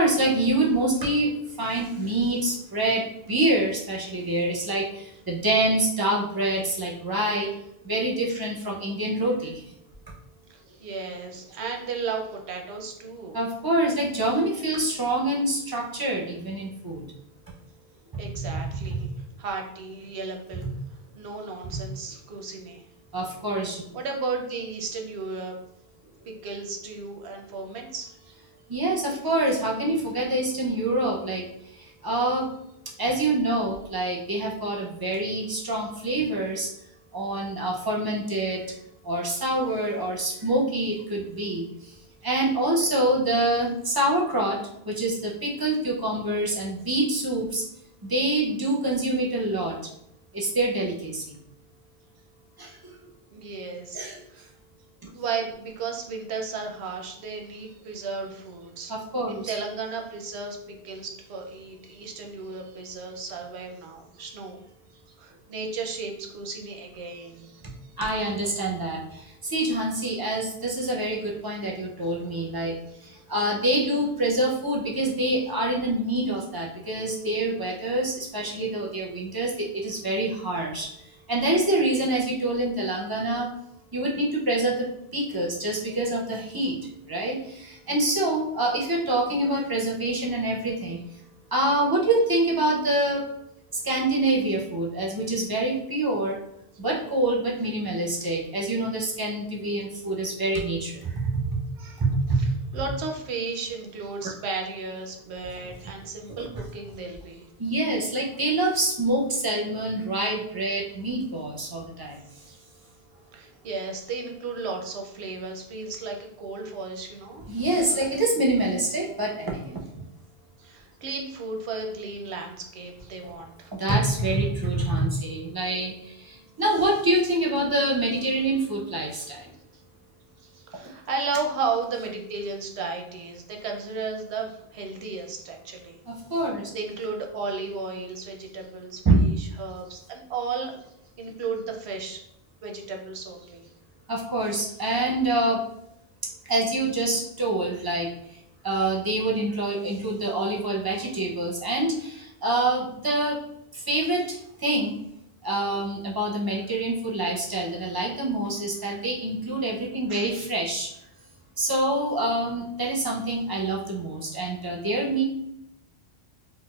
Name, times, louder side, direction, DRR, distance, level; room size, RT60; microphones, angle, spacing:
voice 1, 0.0-1.3 1.6-7.5 7.8-9.6 13.3-17.0 23.1-23.8 28.7-31.4 31.8-32.5 33.0-36.7 37.1-38.6 39.0-41.6 42.2-44.6 44.9-47.6 48.0-49.8 50.3-51.4 52.6-52.8 53.9-54.2 58.9-59.5 68.0-72.7 73.3-80.9 81.3-83.5 83.9-84.9 85.1-86.8 87.1-91.0 91.5-93.2 93.7-96.4 96.8-101.2 102.0-102.4 106.4-106.5 107.6-112.2 117.5-119.8 123.8-129.5 136.1-136.7 139.0-139.2 144.1-145.6 146.5-148.1 148.6-153.4 153.7-154.9 155.4-160.9 161.6-165.2, right 1 dB, 30° right, -2 dB, 0.4 m, -26 dB
voice 2, 10.5-13.4 18.2-19.1 19.4-20.7 21.1-22.8 23.9-25.6 26.3-28.3 53.3-54.5 55.1-58.9 59.3-60.6 60.8-64.6 65.2-67.9 101.8-102.0 102.4-107.5 112.5-112.6 113.3-117.6 120.6-123.7 129.7-129.8 130.4-136.0 136.7-140.7 141.2-142.2 142.6-143.7 151.0-151.1 160.1-160.4, right 4 dB, 85° right, 2 dB, 0.9 m, -34 dB
4.4 x 2.1 x 2.3 m, 0.76 s
omnidirectional pair, 1.1 m